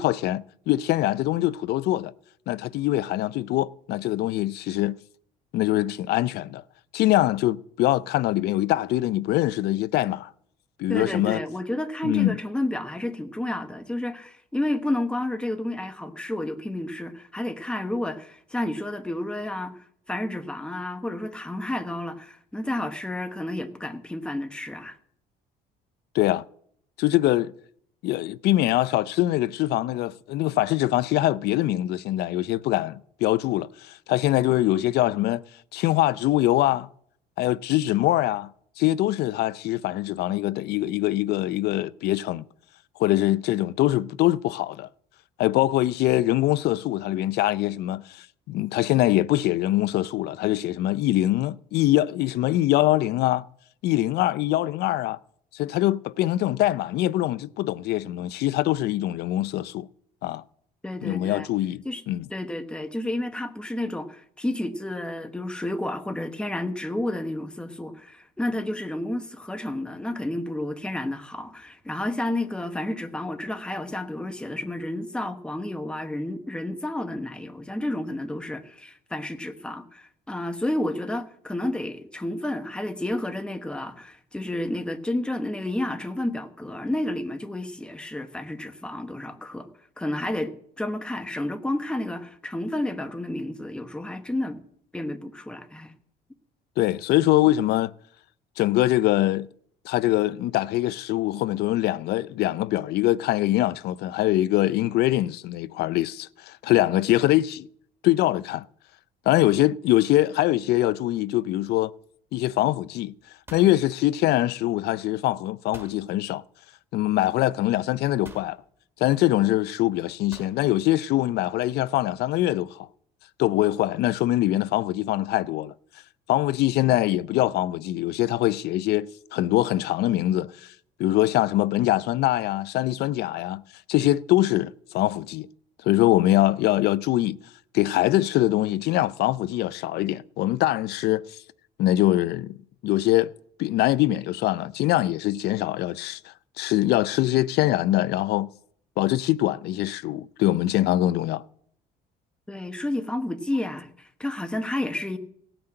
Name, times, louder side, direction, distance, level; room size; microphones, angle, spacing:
voice 1, 0.0-2.1 2.5-5.0 5.5-6.6 6.9-10.3 10.8-11.4 12.0-12.4 26.1-26.4 27.0-27.5 28.0-35.4 35.7-36.9 37.4-38.5 38.8-42.4 43.0-44.9 45.4-53.4 53.8-55.2 55.5-59.9 60.2-60.4 61.0-62.2 96.8-97.9 98.6-99.5 99.8-107.7 108.0-108.6 109.3-111.9 112.3-113.1 113.5-116.4 116.9-118.6 119.0-122.9 123.4-125.7 126.3-130.7 131.0-133.6 133.9-135.5 135.8-137.4 137.7-141.4 141.8-142.6 142.8-143.3 143.6-148.5 149.0-151.4, left 15 dB, 75° left, 0.5 m, -23 dB
voice 2, 10.9-25.0 60.8-61.5 61.8-62.0 62.3-89.7 90.0-94.6 94.9-95.9 152.5-155.2, left 1 dB, 5° left, 1.1 m, -31 dB
sound 1, 111.9-112.2 112.4-112.9 113.1-114.7 115.7-116.0 117.2-117.3 118.2-118.6 120.3-120.6, right 2 dB, 15° right, 2.0 m, -48 dB
17.0 x 6.0 x 7.6 m
cardioid pair, 110°, 17 cm